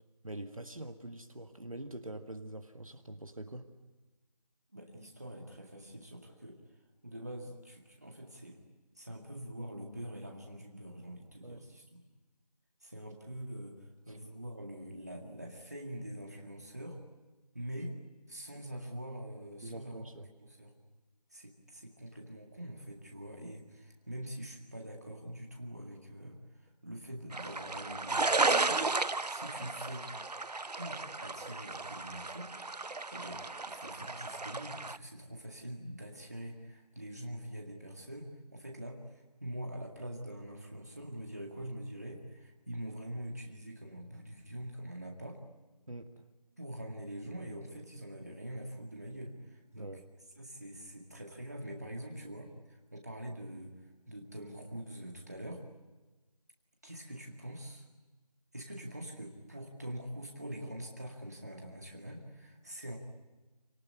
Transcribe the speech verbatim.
Mais elle est facile un peu l'histoire. Imagine, toi, t'es à la place des influenceurs, t'en penserais quoi? Bah, l'histoire elle est très facile, surtout que de base, tu, tu- en fait, c'est c'est un peu vouloir le beurre et l'argent du beurre, j'ai envie de te dire, Ouais. cette histoire. C'est un peu euh, vouloir le, la, la fame des influenceurs, mais sans avoir, euh, Les sans avoir influenceurs. d'influenceurs. C'est, c'est complètement con, en fait, tu vois. Et même si je suis pas d'accord du tout avec euh, le fait de- d'avoir un influenceur, si tu le fais pour attirer la communauté, eh ben, il faut le faire plus que nous, parce que c'est trop facile d'attirer les gens via des personnes. En fait, là, moi, à la place d'un influenceur, je me dirais quoi? Je me dirais, ils m'ont vraiment utilisé comme un bout de viande, comme un appât, Hmm. pour ramener les gens, et en fait, ils en avaient rien à foutre de ma gueule. Donc, Ouais. ça, c'est c'est très très grave. Mais par exemple, tu vois, on parlait de, de Tom Cruise euh, tout à l'heure. Qu'est-ce que tu penses? Est-ce que tu penses que pour Tom Cruise, pour les grandes stars comme ça internationales, c'est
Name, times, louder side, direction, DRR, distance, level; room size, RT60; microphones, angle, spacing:
voice 1, 0.2-3.7 11.4-11.6 14.1-14.2 19.6-20.3 45.9-46.1 49.7-50.0, right 1 dB, 60° right, 6 dB, 1.8 m, -44 dB
voice 2, 4.7-6.6 7.0-8.6 9.0-12.1 12.8-17.0 17.5-18.0 18.3-20.1 20.4-20.7 21.3-28.8 29.3-30.1 30.8-32.5 33.1-45.4 46.6-49.9 50.4-55.6 56.8-57.8 58.5-63.0, right 1 dB, 25° right, 1 dB, 2.1 m, -44 dB
sound 1, 27.3-35.0, right 3 dB, 80° right, 0.8 m, -34 dB
28.0 x 18.5 x 9.6 m, 1.2 s
figure-of-eight pair, 180°, 20 cm